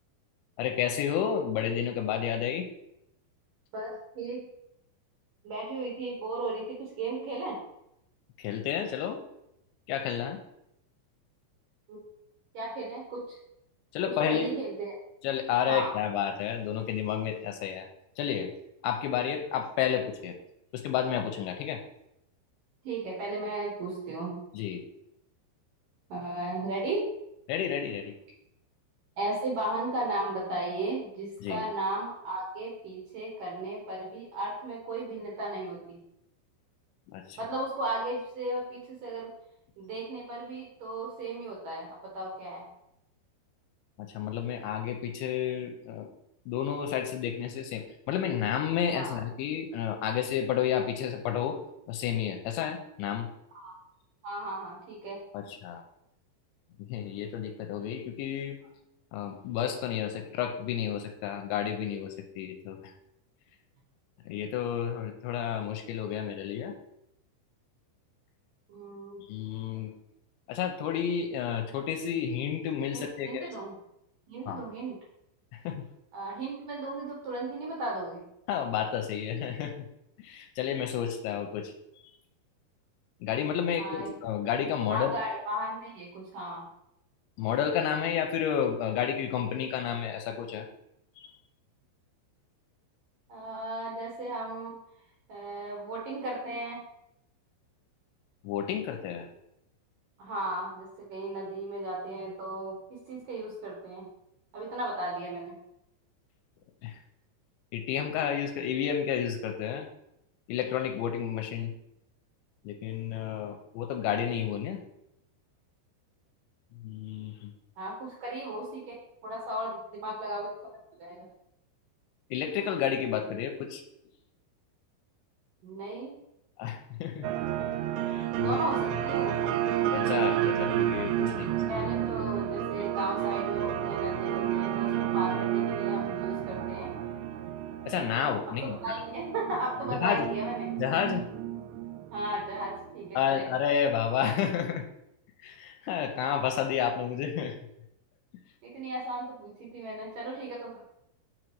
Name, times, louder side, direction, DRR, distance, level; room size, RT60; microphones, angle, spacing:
voice 1, 0.6-2.7 8.4-9.2 9.9-10.4 13.9-14.5 15.2-17.9 18.2-18.5 18.8-20.3 20.7-21.8 24.5-24.8 27.5-28.1 31.4-31.6 37.1-37.4 44.0-46.1 46.5-51.6 51.9-53.3 55.3-55.8 56.8-58.6 59.1-62.9 64.3-66.7 69.3-69.9 70.5-73.4 74.5-74.7 75.5-75.8 78.5-79.7 80.2-81.7 83.2-85.1 87.4-90.7 91.2-91.3 98.4-99.3 106.8-107.0 107.7-109.9 110.5-111.7 112.7-114.8 116.8-117.5 122.3-123.8 126.6-127.3 128.1-128.6 129.9-131.6 137.8-138.8 139.9-140.3 140.8-141.2 143.2-144.8 145.4-147.5, left 9 dB, 85° left, 4 dB, 2.8 m, -31 dB
voice 2, 3.7-4.4 5.4-7.6 11.9-12.0 12.5-13.4 14.1-14.9 15.7-15.9 22.8-24.4 26.1-27.1 29.2-36.0 37.4-39.3 39.8-42.7 48.9-49.2 53.5-53.7 54.2-55.2 68.7-69.2 72.9-73.8 74.3-75.0 76.1-78.2 83.8-84.1 84.9-86.7 93.3-94.8 95.3-96.8 100.2-104.1 104.5-105.6 117.8-120.5 121.0-121.2 125.6-126.2 128.4-129.3 131.7-136.9 138.6-140.7 142.1-143.4 148.6-150.8, right 2 dB, 65° right, -3 dB, 2.3 m, -35 dB
sound 1, 127.2-143.6, right 12 dB, 85° right, 3.0 m, -31 dB
6.5 x 6.3 x 4.6 m, 0.82 s
omnidirectional pair, 5.5 m